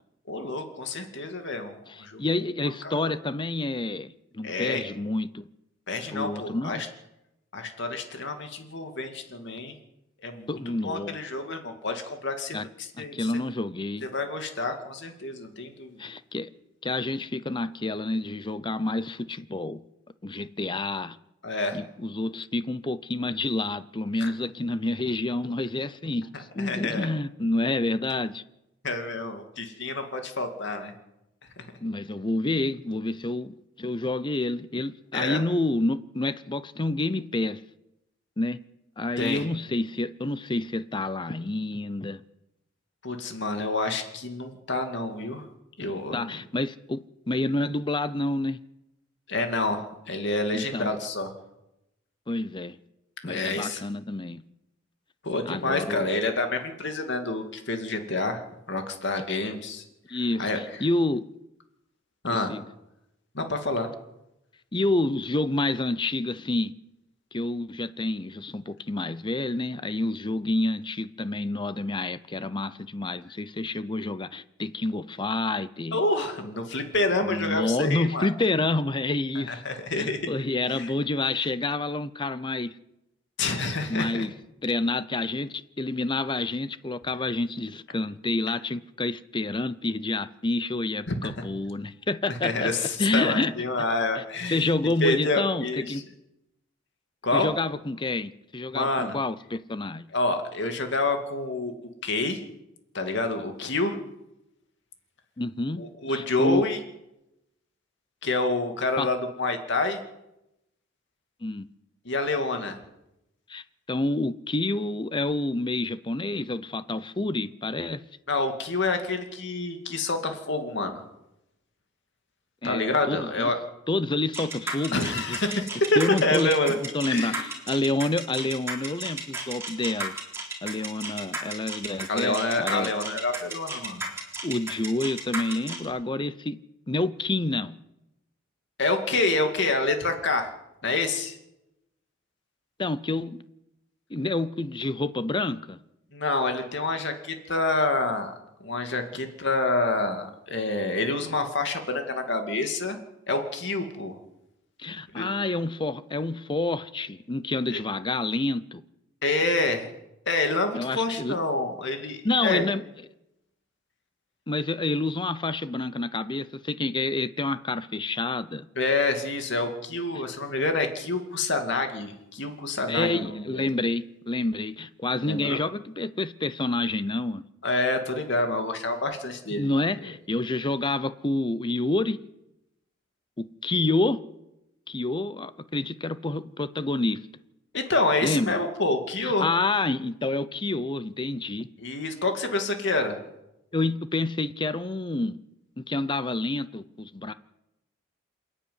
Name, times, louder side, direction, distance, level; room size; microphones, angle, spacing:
voice 1, 0.3-2.2 2.8-3.0 4.4-4.8 5.9-6.9 7.5-9.8 10.2-13.3 14.0-16.0 21.4-21.8 24.2-24.3 26.6-27.1 28.8-30.9 35.1-35.4 39.2-39.4 43.0-45.5 45.8-46.3 49.3-51.3 53.2-53.8 55.2-59.8 60.4-60.6 62.2-62.5 63.3-63.9 75.9-78.3 79.3-80.2 80.7-80.9 83.4-84.3 91.1-91.3 92.3-94.7 95.0-96.0 97.2-97.5 98.7-99.2 100.1-102.4 102.9-104.0 105.8-106.8 108.2-110.0 112.0-112.8 118.3-121.0 122.6-123.6 124.9-126.8 127.1-127.4 132.1-134.0 138.8-140.5 140.8-141.4 146.1-148.3 148.6-153.0 153.3-154.2 155.1-155.3 157.7-157.8 159.2-159.9 160.3-162.7 168.8-173.7 175.2-175.6 177.6-179.7 187.7-189.5 191.8-193.2, left 2 dB, 60° left, 2.5 m, -27 dB
voice 2, 1.9-5.5 6.1-6.8 10.5-11.2 12.5-12.7 13.0-14.0 16.0-16.5 16.8-19.8 20.2-21.2 21.7-26.3 26.5-28.4 31.8-37.6 38.4-38.6 39.0-42.2 46.1-48.6 50.5-50.9 52.3-52.8 53.2-54.4 55.5-56.1 60.1-61.2 62.3-62.6 64.7-66.7 67.3-76.0 77.2-79.6 80.0-82.7 83.9-84.3 84.6-92.7 93.0-93.5 94.2-96.0 97.3-100.0 105.4-105.8 106.1-106.6 109.0-109.1 111.4-111.7 113.5-118.0 122.6-123.5 123.9-125.6 126.0-130.1 130.6-132.9 134.4-136.6 136.9-137.8 142.8-143.4 144.1-145.8 154.8-158.8 160.8-161.3 162.2-162.8 164.5-168.7 170.1-170.2 172.9-177.4 179.6-182.2 183.4-184.2 184.9-187.2 188.2-188.5 189.2-191.7 193.7-195.4 195.8-197.3, left 2 dB, 25° left, 0.7 m, -28 dB
sound 1, 124.3-135.9, right 2 dB, 15° right, 3.9 m, -33 dB
27.5 x 9.8 x 9.5 m
head